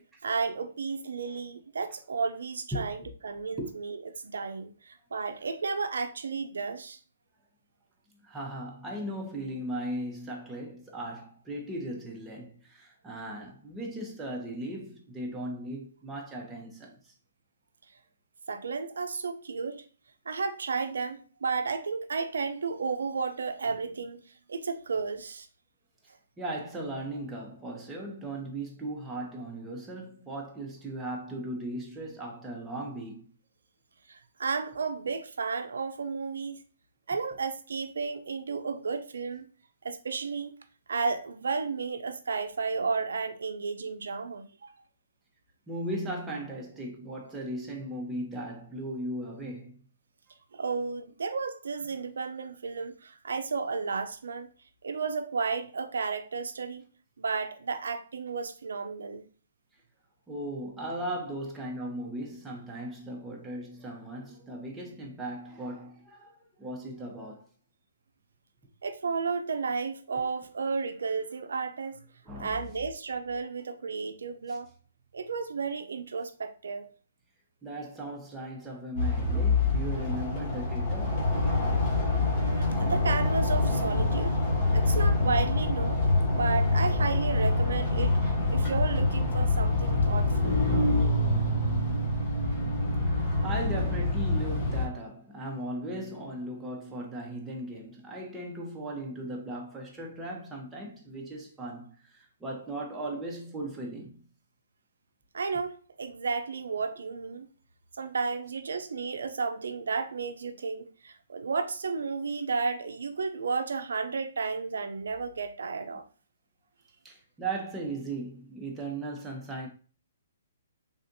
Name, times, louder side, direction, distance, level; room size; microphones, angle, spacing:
voice 1, 0.0-7.0 18.5-19.8 20.3-25.5 34.1-36.6 37.1-39.5 39.8-40.5 40.9-44.7 50.5-54.5 54.8-56.9 57.2-59.2 68.8-72.0 72.4-74.7 75.1-76.9 82.4-84.3 84.7-86.0 86.3-90.6 105.3-107.5 107.9-116.1, right 4 dB, 80° right, 0.5 m, -33 dB
voice 2, 2.7-3.1 3.6-3.7 8.2-17.1 26.4-33.3 45.7-49.8 60.3-67.4 72.3-72.7 74.5-74.6 77.6-81.3 93.4-104.2 117.0-119.7, right 1 dB, 10° right, 0.8 m, -37 dB
sound 1, 79.0-94.9, left 2 dB, 35° left, 0.9 m, -26 dB
3.5 x 2.5 x 2.6 m
hypercardioid pair, 145°, 0 cm